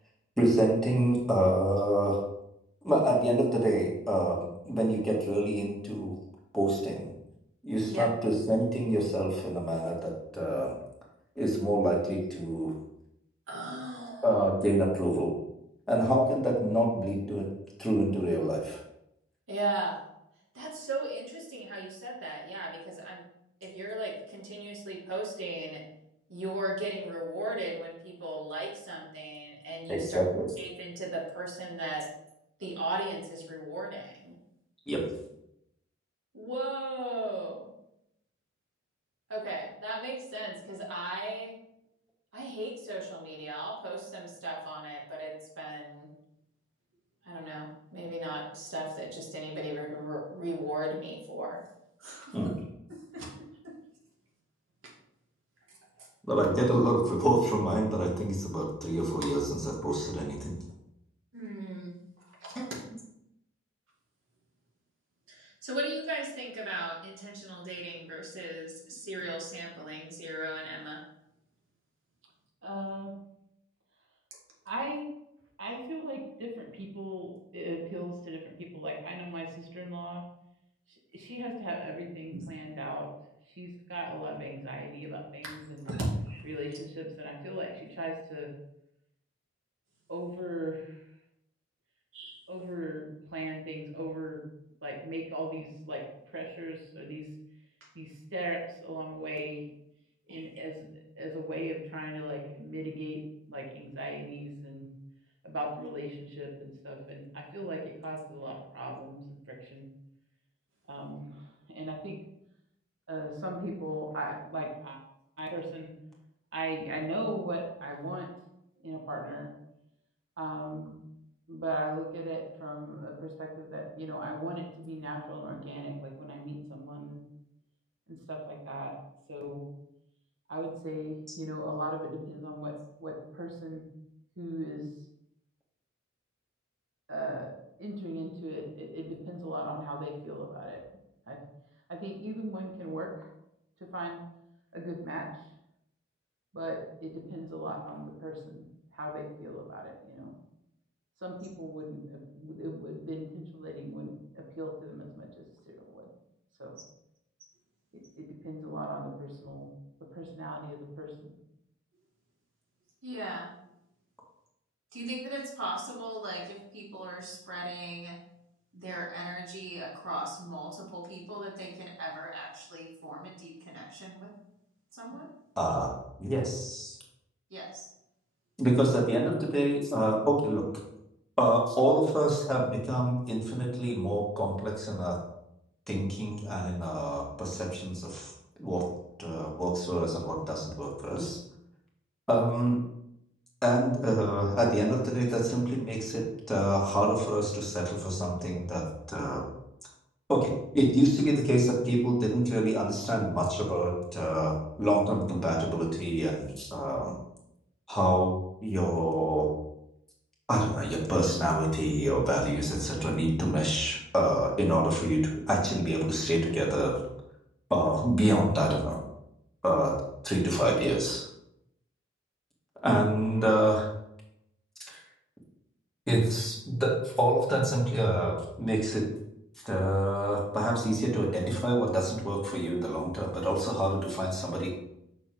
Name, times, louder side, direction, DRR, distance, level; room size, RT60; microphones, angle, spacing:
voice 1, 0.4-2.2 2.8-4.4 4.7-6.1 6.5-7.1 7.6-10.7 11.4-12.7 14.2-15.3 15.9-17.4 17.8-18.8 29.9-30.4 34.9-35.0 52.3-52.5 56.3-59.4 59.8-60.5 62.6-62.7 175.6-175.9 176.2-177.0 178.6-180.6 181.4-185.2 185.9-188.3 188.6-188.8 189.2-191.4 192.3-192.8 193.6-198.8 199.1-199.4 200.3-207.1 207.9-208.3 208.6-209.5 210.5-217.0 217.7-219.0 219.6-220.0 220.2-221.3 222.8-223.9 224.9-225.0 226.1-229.1 229.6-234.7, right 1 dB, ahead, -4 dB, 2.0 m, -27 dB
voice 2, 13.5-14.5 19.5-20.0 20.5-23.2 23.6-25.8 26.3-30.2 30.6-32.1 32.6-34.3 36.3-37.7 39.3-41.5 42.3-46.1 47.2-51.6 52.0-52.5 52.9-53.3 53.6-53.7 61.3-62.0 62.4-62.5 65.3-71.0 82.3-82.4 85.8-86.4 92.1-92.4 100.3-100.4 156.8-156.9 163.0-163.5 164.9-168.2 168.7-174.3 174.9-175.3 177.5-177.9, right 1 dB, 90° right, -3 dB, 2.6 m, -37 dB
voice 3, 72.6-73.1 74.6-75.0 75.6-80.2 81.1-83.1 83.6-85.9 86.4-88.5 90.1-91.0 92.5-94.4 94.8-96.0 96.3-97.2 97.9-99.6 100.3-100.9 101.1-103.2 103.5-104.9 105.4-109.8 110.9-112.2 113.1-115.0 115.4-115.9 116.5-118.3 118.8-119.5 120.4-120.9 121.5-127.2 128.1-128.9 129.3-129.6 130.5-132.7 133.0-133.8 134.4-134.8 137.1-137.5 137.8-140.8 141.3-141.4 141.9-143.1 143.8-144.2 144.7-145.3 146.5-148.6 148.9-150.3 151.2-156.0 156.6-156.7 157.9-159.7 160.1-161.3, right 1 dB, 70° right, 1 dB, 1.7 m, -38 dB
7.1 x 6.4 x 3.8 m, 0.77 s
head